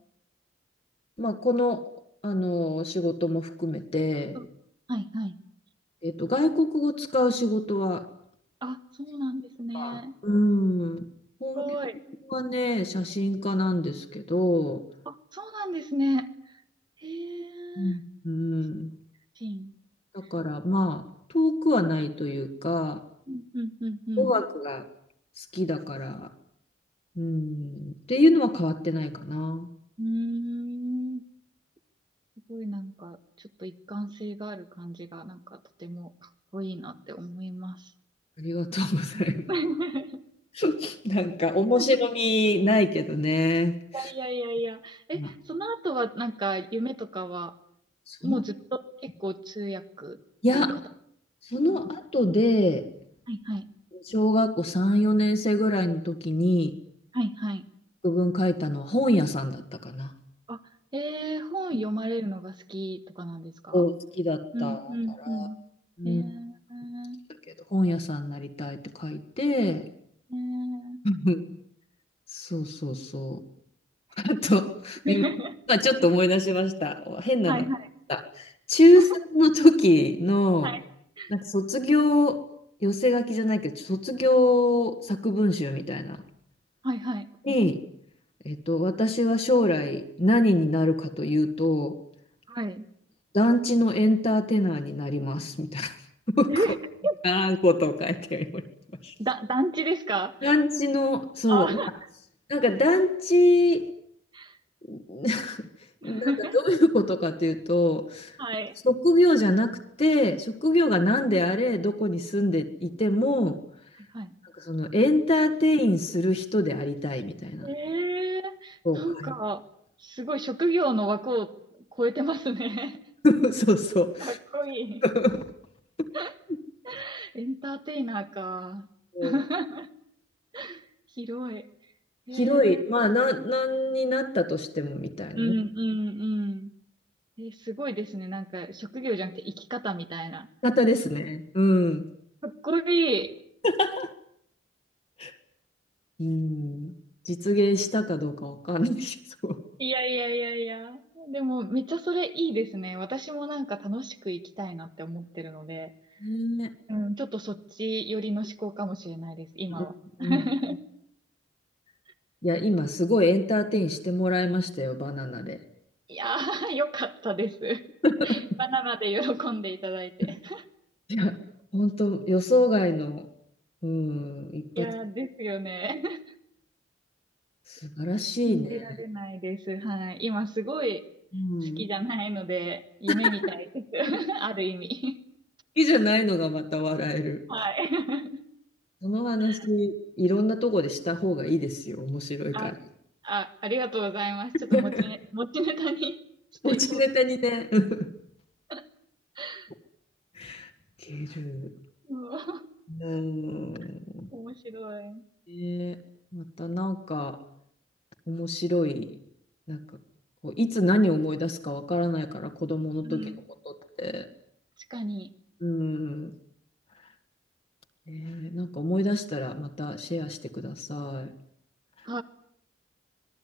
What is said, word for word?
まあ、この、あの、仕事も含めあ、て、はいはい。えっと、外国語使う仕事は、あ、そうなんですね。うん、本業すごい。はね、写真家なんですけど、あ、そうなんですね。へえ。うん、シーン。だからまあ、遠くはないというか、うんうんうんう語ん。学が好きだから、うん、っていうのは変わってないかな。うーん。すごいなんか、ちょっと一貫性がある感じが、なんかとてもかっこいいなって思います。ありがとうございます。なんか面白みないけどね。いやいやいやいや。え、その後はなんか夢とかは、その、もうずっと結構通訳っいや、ていう形。その後で、はいはい。小学校さん、よねん生ぐらいの時に、はいはい。作文書いたのは本屋さんだったかな。あ、えー、本読まれるのが好きとかなんですか？そう好きだったかうんうんうら、ん。えー、うん、だけど本屋さんになりたいって書いて、えー、そうそうそう。あと、今、今ちょっと思い出しました。変なのがあっはいはい。た。中さんの時の、はい。なんか卒業、寄せ書きじゃないけど、卒業作文集みたいな。はいはい。に、えっと、私は将来何になるかというと、はい。団地のエンターテイナーになりますみたいな。ああことを書いておりましだ、団地ですか？た。団地の、そう、あ、なんか団地、なんかどういうことかというと、はい。職業じゃなくて、職業が何であれ、どこに住んでいても、はい。なんかそのエンターテインする人でありたいみたいな。えー、なんそう書いて、か、すごい職業の枠を超えてますね。そうそう。かっこいい。エンターテイナーか。広い。えー、広い、まあ、な、何になったとしてもみたいなね。うんうんうん。えー、すごいですね。なんか職業じゃなくて生き方みたいな。方ですね。うん。かっこいい。うん。実現したかどうかわかんないけど。いやいやいやいや。でもめっちゃそれいいですね。私もなんか楽しく生きたいなって思ってるので、ね。うん、ちょっとそっち寄りの思考かもしれないです、今は。うん。いや、今すごいエンターテインしてもらいましたよ、バナナで。いやー、よかったです。バナナで喜んでいただいて。いや、本当予想外の、うん、一発、いやー、ですよね。素晴らしい信じられね。ないです。はい。今すごいう好きん。じゃないので、夢みたいです。ある意味。好きじゃないのがまた笑える。はい。その話、いろんなとこでした方がいいですよ。面白いかあ、ら。あ、ありがとうございます。ちょっと持ちね、持ちネタにしていこ持ちネタにね。いける。う。もうん。う面白い。ね、またなんか面白い、なんかこういつ何を思い出すかわからないから子供のうん。時のことって。確かに。うん。えーなんか思い出したらまたシェアしてください。はい。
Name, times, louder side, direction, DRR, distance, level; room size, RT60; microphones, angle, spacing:
voice 1, 1.2-1.8 2.2-4.4 6.0-8.0 9.7-10.0 10.2-11.0 11.4-11.7 12.3-14.8 17.8-18.9 20.1-21.0 21.3-23.0 24.2-24.8 25.4-26.3 27.2-29.7 38.4-39.4 40.5-44.1 45.2-45.3 48.1-48.4 50.4-50.8 51.5-52.9 54.1-56.7 58.0-60.1 63.7-65.5 66.0-66.2 67.7-69.8 71.0-71.4 72.3-73.4 74.2-75.2 75.7-77.6 78.1-80.7 81.3-82.4 82.8-86.2 87.5-87.8 88.5-92.0 93.3-96.0 96.3-96.6 97.2-98.6 99.0-99.1 100.4-101.7 102.5-103.8 104.9-105.6 106.0-108.3 108.8-113.6 114.6-117.7 118.9-119.0 123.2-124.4 125.0-125.5 129.1-129.3 132.3-135.5 140.6-142.0 143.6-144.1 145.2-145.3 146.2-146.9 147.3-149.2 149.4-149.6 156.2-156.7 159.7-159.9 160.2-160.4 162.4-165.6 168.0-168.4 171.1-171.4 171.7-173.2 173.8-174.9 177.7-178.8 181.3-181.8 183.1-183.2 185.8-187.4 189.0-192.7 194.7-195.1 196.6-198.1 200.4-200.7 201.0-201.7 202.9-203.9 204.1-204.3 205.5-205.9 206.3-207.4 208.3-209.0 209.7-209.8 210.4-213.3 213.7-214.2 215.6-216.3 218.1-221.3, left 1 dB, 35° left, 4 dB, 1.9 m, -25 dB
voice 2, 4.9-5.4 8.6-10.1 11.6-12.0 15.1-16.3 17.0-18.0 19.4-19.7 23.3-24.3 30.0-31.2 32.5-33.2 33.6-37.8 39.1-40.2 41.8-41.9 43.9-47.5 48.2-50.2 50.5-50.7 51.7-51.8 53.3-53.7 57.1-57.6 60.5-60.6 60.9-63.9 64.5-65.6 66.0-67.2 70.3-71.0 75.1-75.5 77.5-77.9 79.0-79.1 80.6-80.8 81.2-81.4 86.8-87.3 92.5-92.9 96.5-96.8 97.0-97.1 99.2-100.5 101.5-101.9 104.3-104.6 106.0-106.5 108.4-108.8 114.0-114.3 117.6-119.6 120.0-121.5 121.9-123.0 124.2-125.0 126.1-126.3 126.8-128.9 129.2-129.9 130.5-130.8 131.2-131.6 132.3-132.8 135.4-136.7 137.4-140.5 142.4-143.3 149.8-155.9 156.9-159.9 160.2-160.8 166.1-167.8 168.2-170.6 174.8-176.2 178.5-181.0 181.6-185.2 187.5-188.4 189.4-189.7 192.5-192.7 193.2-196.2 196.7-197.0 198.7-198.8 199.4-199.7 202.0-202.6 204.3-205.2 213.0-213.4 214.9-215.3 222.0-222.2, right 1 dB, 25° right, 10 dB, 1.6 m, -31 dB
26.0 x 21.0 x 9.7 m, 0.69 s
head